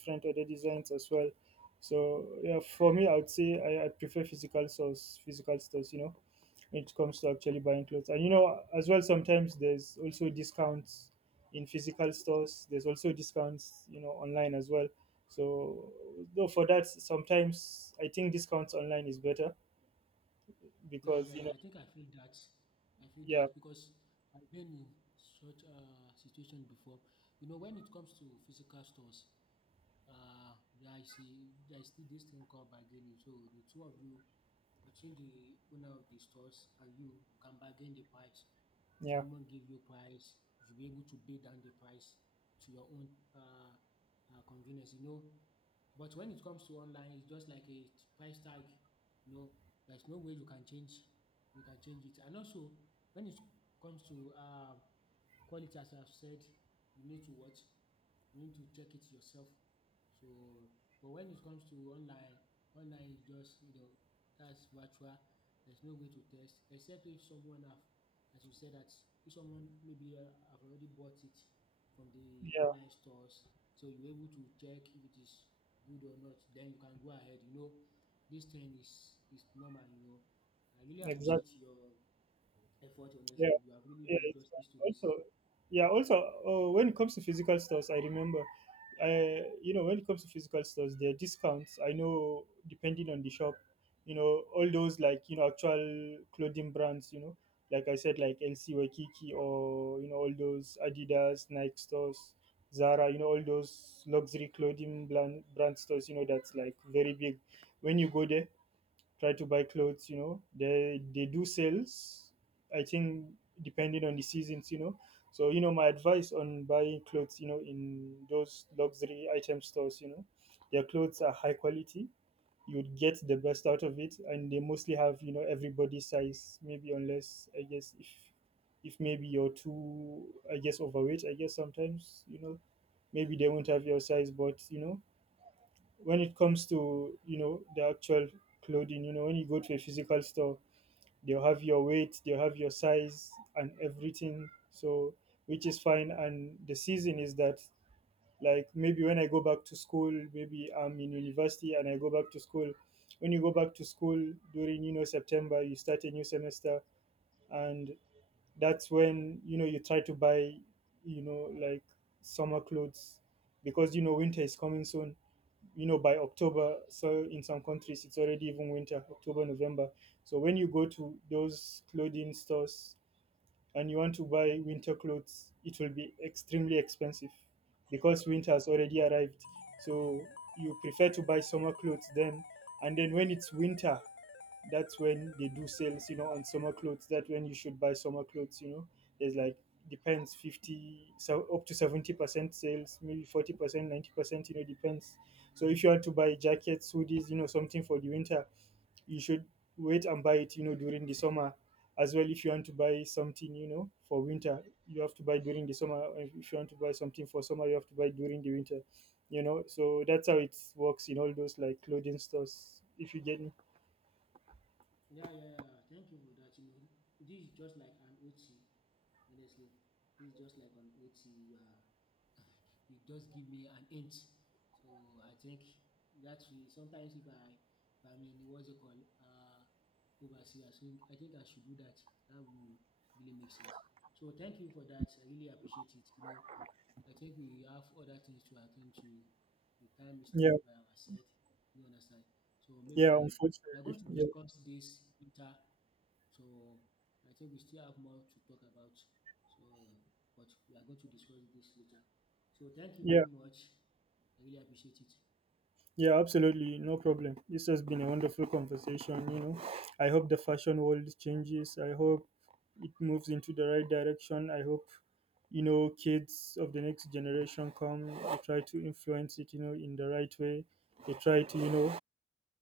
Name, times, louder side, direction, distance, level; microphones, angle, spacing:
voice 1, 0.0-1.3 1.6-6.1 6.7-11.0 11.5-14.9 15.4-19.5 20.8-21.5 23.3-23.5 39.0-39.2 72.4-72.7 81.1-81.4 83.4-83.6 84.1-85.2 85.7-93.6 94.1-97.3 97.7-102.3 102.7-108.5 109.2-112.2 112.7-115.0 115.4-120.2 120.7-122.1 122.7-128.1 128.8-132.6 133.1-135.0 136.0-138.3 138.6-140.6 141.2-144.5 144.8-145.1 145.5-147.6 148.4-152.8 153.2-156.8 157.5-158.0 158.6-160.6 161.0-161.8 162.2-163.1 163.6-165.1 165.8-169.9 170.3-172.9 173.7-177.3 177.9-179.3 179.8-180.3 180.6-182.4 182.8-184.0 184.6-188.9 189.2-189.5 189.9-195.1 195.6-198.5 199.1-199.5 199.8-201.6 202.0-208.8 209.3-210.5 210.8-212.6 213.0-213.5 233.7-233.8 236.2-236.7 240.3-240.6 241.1-241.2 243.0-243.8 244.1-244.3 253.0-253.3 256.0-262.2 262.8-264.8 265.5-270.6 271.0-272.0, right 4 dB, 35° right, 0.3 m, -34 dB
voice 2, 21.0-22.6 23.0-29.3 30.1-34.3 34.8-38.5 39.1-42.2 42.6-43.9 44.3-45.5 45.9-48.9 49.3-49.6 49.9-51.2 51.5-54.9 55.5-56.6 56.9-57.7 58.3-59.6 60.2-62.5 62.7-64.0 64.4-65.4 65.7-67.9 68.3-71.5 72.0-75.5 75.8-80.3 80.7-82.0 82.8-85.1 215.1-218.7 219.3-219.9 220.2-221.9 222.4-224.5 224.8-227.7 228.0-229.7 230.2-232.8 233.1-233.8 234.1-236.5 237.1-239.4 239.8-241.4 241.7-242.3 242.6-243.4 243.7-245.8 246.3-246.9 247.2-249.1 249.6-252.1 252.6-253.8 254.4-255.2, left 1 dB, 30° left, 4.8 m, -57 dB
sound 1, 179.4-187.2, left 4 dB, 85° left, 1.6 m, -51 dB
head